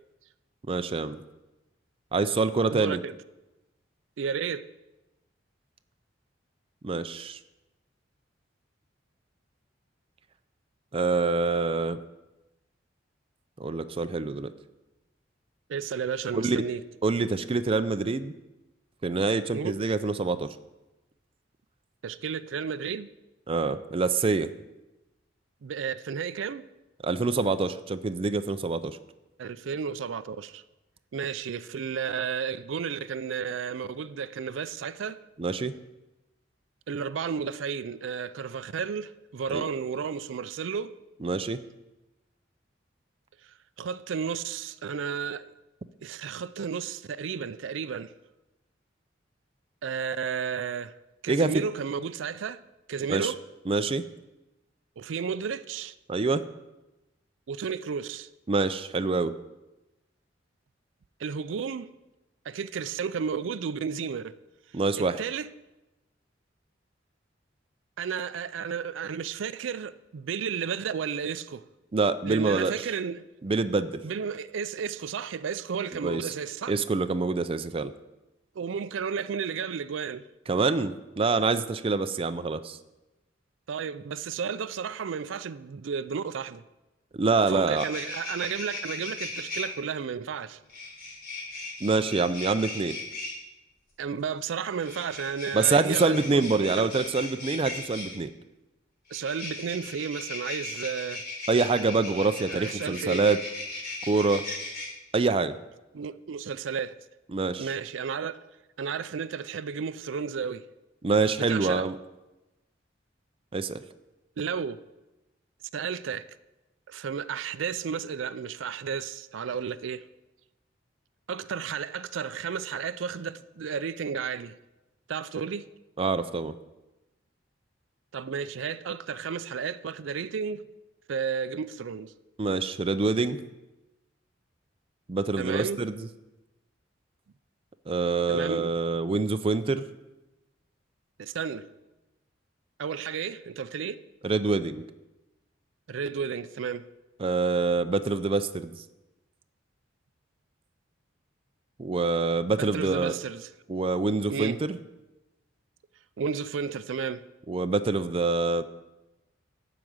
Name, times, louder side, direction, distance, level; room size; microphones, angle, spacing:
voice 1, 0.7-1.2 2.1-3.0 6.8-7.4 10.9-12.0 13.6-14.5 16.3-16.6 17.0-18.3 19.0-20.5 23.5-24.5 27.0-29.0 35.4-35.7 39.5-39.6 41.2-41.6 51.3-51.5 53.1-53.3 53.7-54.0 56.1-56.4 58.5-59.3 64.7-65.2 71.9-72.7 73.4-74.0 75.9-76.3 76.7-77.9 80.5-82.8 87.1-87.9 91.8-93.0 95.5-98.3 101.5-103.4 104.1-104.4 105.1-105.5 107.3-107.7 111.0-112.0 113.5-113.8 126.0-126.5 132.4-133.4 135.1-136.1 137.9-139.9 144.2-144.8 147.2-148.8 151.8-153.2 153.7-154.8 157.5-158.6, right 3 dB, 30° right, 0.4 m, -26 dB
voice 2, 2.7-3.1 4.2-4.7 15.7-16.8 19.5-19.8 22.0-23.1 25.6-26.6 29.4-30.6 31.1-35.2 36.9-40.9 43.8-45.5 46.0-48.1 49.8-50.9 51.2-52.6 52.9-53.4 55.0-55.9 57.5-58.3 61.2-61.9 62.5-64.3 65.0-65.5 68.0-71.7 72.2-73.2 74.0-76.8 78.6-80.2 83.7-86.6 87.5-90.6 94.0-96.9 99.1-101.2 102.5-103.2 105.9-107.0 107.6-108.4 108.8-110.6 111.4-111.9 114.4-114.8 115.7-116.2 116.9-120.1 121.3-124.6 125.1-125.7 128.1-130.6 131.1-132.1 135.4-135.8 138.3-138.7 141.2-141.7 142.8-144.0 145.9-146.9 152.6-153.5 154.3-154.6 156.2-157.2, right 6 dB, 90° right, 0.4 m, -32 dB
sound 1, 87.2-87.3 87.6-89.6 90.7-93.3 94.7-98.1 99.1-104.9, left 3 dB, 55° left, 3.2 m, -37 dB
12.0 x 4.9 x 7.8 m
head